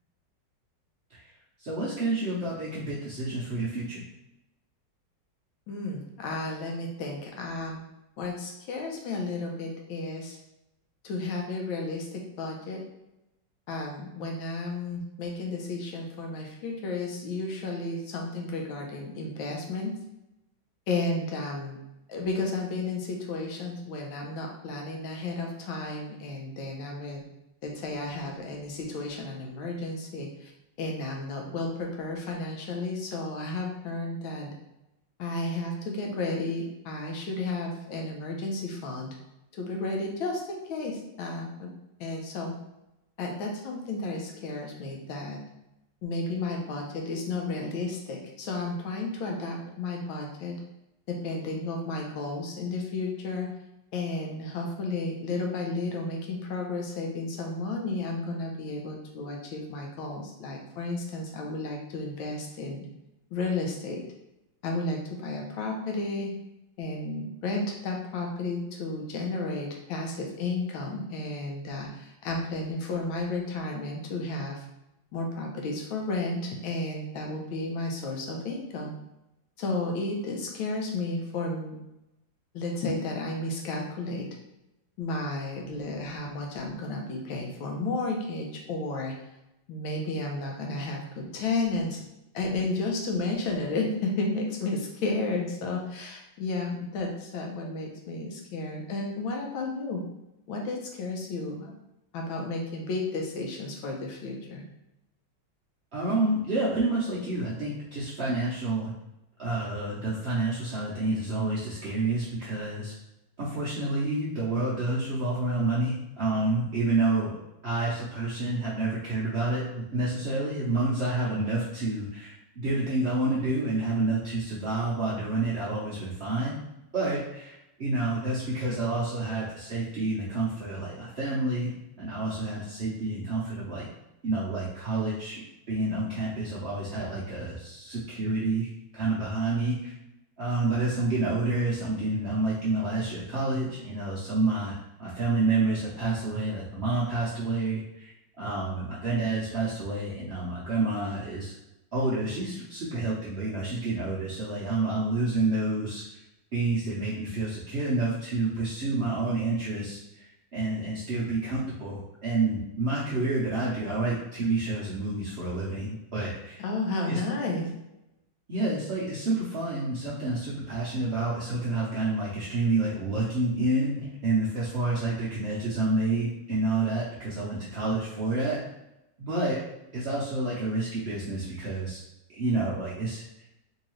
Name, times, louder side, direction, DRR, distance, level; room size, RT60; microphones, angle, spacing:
voice 1, 1.6-4.0 105.9-108.9 109.4-112.9 113.4-117.4 117.6-126.6 126.9-131.7 132.0-133.9 134.2-138.7 138.9-139.9 140.4-148.1 148.4-151.5 151.9-156.0 156.5-166.6 167.1-167.2 168.5-178.6 179.2-179.6 179.9-182.0 182.4-183.2, right 2 dB, 85° right, -8 dB, 0.5 m, -29 dB
voice 2, 5.7-7.8 8.2-10.4 11.0-12.8 13.7-19.9 20.9-21.8 22.1-27.2 27.6-30.5 30.8-34.5 35.2-39.2 39.5-41.7 42.0-42.5 43.2-45.4 46.0-50.6 51.1-53.5 53.9-62.9 63.3-64.0 64.6-66.3 66.8-74.7 75.1-78.9 79.6-81.8 82.5-84.3 85.0-89.2 89.7-92.1 92.3-100.0 100.5-101.7 102.1-104.6 166.6-167.7, left 2 dB, 85° left, 1 dB, 1.5 m, -32 dB
3.9 x 2.8 x 3.0 m, 0.89 s
omnidirectional pair, 2.2 m